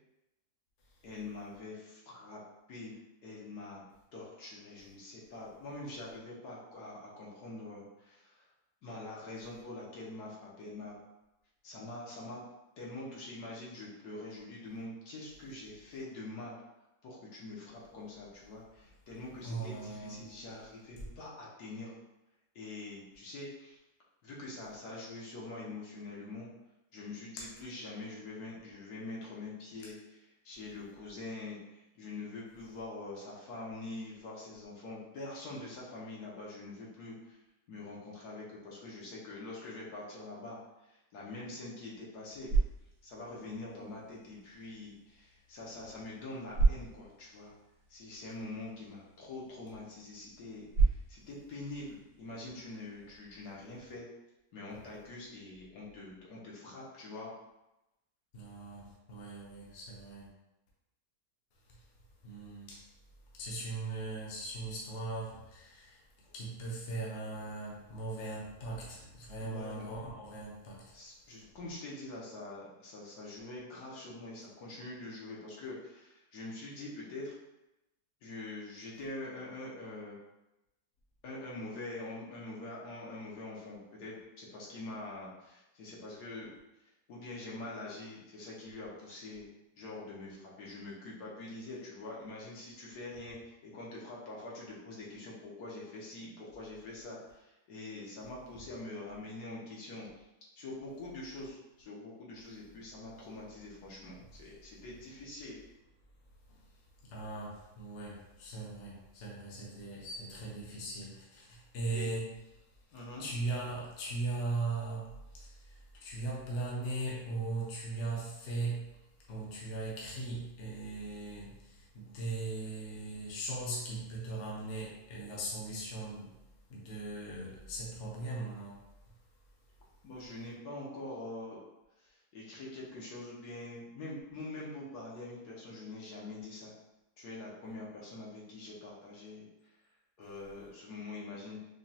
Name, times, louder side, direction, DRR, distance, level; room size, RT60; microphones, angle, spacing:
voice 1, 1.0-2.4 2.7-3.8 4.1-8.5 8.8-10.9 11.6-12.4 12.8-16.5 17.0-21.9 22.5-23.8 24.2-26.5 26.9-37.4 37.7-40.6 40.9-42.5 43.0-47.5 47.9-54.1 54.5-57.3 69.4-69.9 70.9-77.4 78.2-80.2 81.2-86.5 87.1-89.5 89.8-100.1 100.6-105.6 111.9-112.1 112.9-113.3 130.0-131.6 132.0-136.7 137.2-139.7 140.2-141.6, left 2 dB, 70° left, -5 dB, 1.4 m, -45 dB
voice 2, 19.4-20.2 21.0-21.1 58.3-60.3 61.7-61.8 62.2-62.8 63.4-66.0 66.3-70.9 106.5-106.6 107.0-112.3 113.2-118.9 119.3-126.3 126.7-128.8, right 2 dB, 50° left, -4 dB, 1.0 m, -39 dB
sound 1, 42.1-53.2, right 4 dB, 80° right, 1.3 m, -36 dB
5.1 x 2.3 x 2.8 m, 0.94 s
omnidirectional pair, 1.8 m